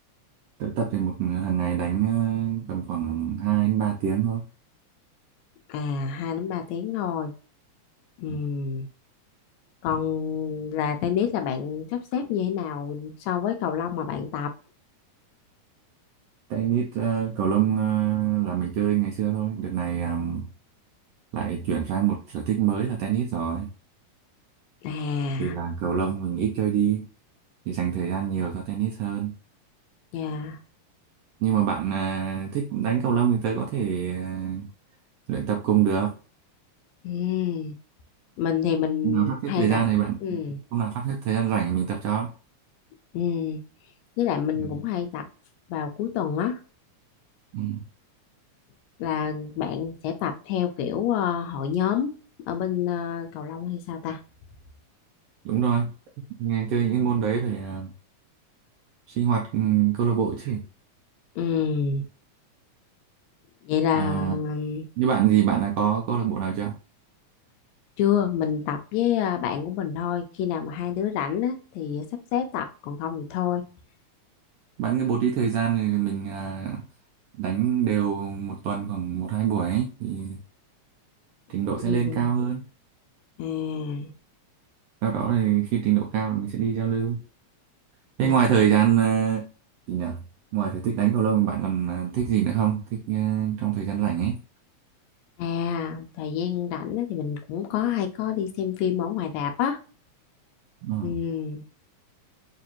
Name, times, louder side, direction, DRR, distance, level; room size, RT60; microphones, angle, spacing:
voice 1, 0.6-4.4 8.3-8.4 16.5-20.5 21.3-23.7 25.4-27.0 27.7-29.3 31.4-34.7 35.3-36.1 39.0-40.4 40.7-42.3 44.6-44.7 47.5-47.8 55.4-55.9 56.4-57.9 59.1-60.6 63.9-64.4 65.0-66.7 74.8-76.8 77.4-80.4 81.5-82.6 85.0-87.2 88.2-89.4 89.9-90.2 90.5-94.4 100.8-101.1, right 9 dB, 85° right, 1 dB, 1.4 m, -25 dB
voice 2, 5.7-7.3 8.2-8.9 9.8-14.5 24.8-25.6 30.1-30.6 37.0-37.8 38.4-40.6 43.1-43.6 44.2-45.3 45.7-46.6 49.0-52.1 52.5-54.2 61.4-62.1 63.6-64.9 68.0-72.0 72.3-73.6 81.8-82.3 83.4-84.1 88.2-88.4 95.4-99.8 101.0-101.6, left 8 dB, 80° left, 6 dB, 1.8 m, -28 dB
4.8 x 2.5 x 2.8 m, 0.37 s
omnidirectional pair, 3.4 m